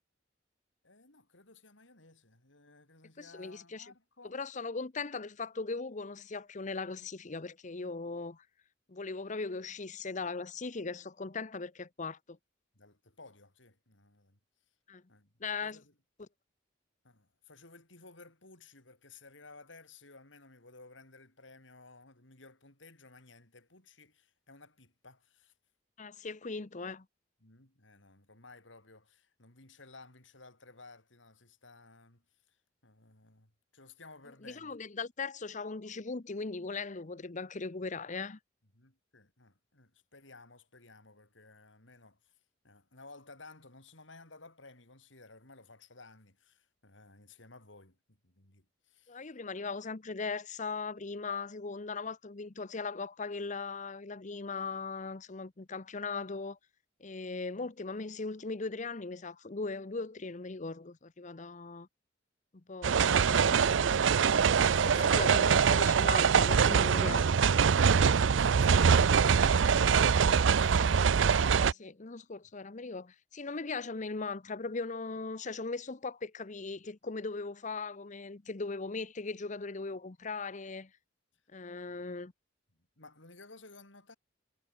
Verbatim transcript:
Eh, no, credo sia maionese, eh, credo E questo mi sia dispiace molto, Marco. però sono contenta del fatto che Ugo non sia più nella classifica perché io volevo proprio che uscisse dalla classifica e sono contenta perché è quarto. Dal, dal podio, sì. Eh, Eh, eh, eh, io scusa. ah, facevo il tifo per Pucci perché se arrivava terzo io almeno mi potevo prendere il premio del miglior punteggio, ma niente, Pucci è una pippa. Eh, sì, è quinto, eh. Mm, eh, no, ormai proprio non vince là, non vince da altre parti, no, si sta... eh, ce lo stiamo Diciamo perdendo. che dal terzo c'ha undici punti, quindi volendo potrebbe anche recuperare, eh. Mhm, sì, eh, eh, speriamo, speriamo, perché almeno eh, una volta tanto non sono mai andato a premi, considera, ormai lo faccio da anni eh, insieme a voi. Quindi, No, io prima arrivavo sempre terza, prima, seconda, una volta ho vinto sia la Coppa che la, che la prima, insomma, un campionato. E molti, ma questi ultimi due o tre anni, mi sa, due, o due o tre, non mi ricordo, sono arrivata un po', un po' all'ultimo, quindi eh, sì, l'anno scorso era, mi ricordo. Sì, non mi piace a me il mantra, proprio no, cioè ci ho messo un po' per capire che come dovevo fare, come, che dovevo mettere, che giocatore dovevo comprare. Eh, ma l'unica cosa che ho notato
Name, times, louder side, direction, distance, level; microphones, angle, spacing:
voice 1, 0.8-4.4 12.7-14.4 15.1-15.3 15.6-15.9 17.0-25.5 27.4-32.6 32.8-34.8 38.8-42.3 42.6-49.3 64.2-65.9 67.8-70.8 82.0-82.1 83.0-84.1, left 3 dB, 80° left, 5.9 m, -56 dB
voice 2, 3.2-3.9 4.2-8.4 8.9-12.4 14.9-15.0 15.4-15.8 16.2-16.3 26.0-27.1 34.4-38.4 49.1-56.6 57.0-61.9 62.5-63.9 64.7-67.4 71.4-80.9 81.5-82.3, left 4 dB, 40° left, 0.8 m, -39 dB
sound 1, 62.8-71.7, right 6 dB, 75° right, 0.5 m, -24 dB
head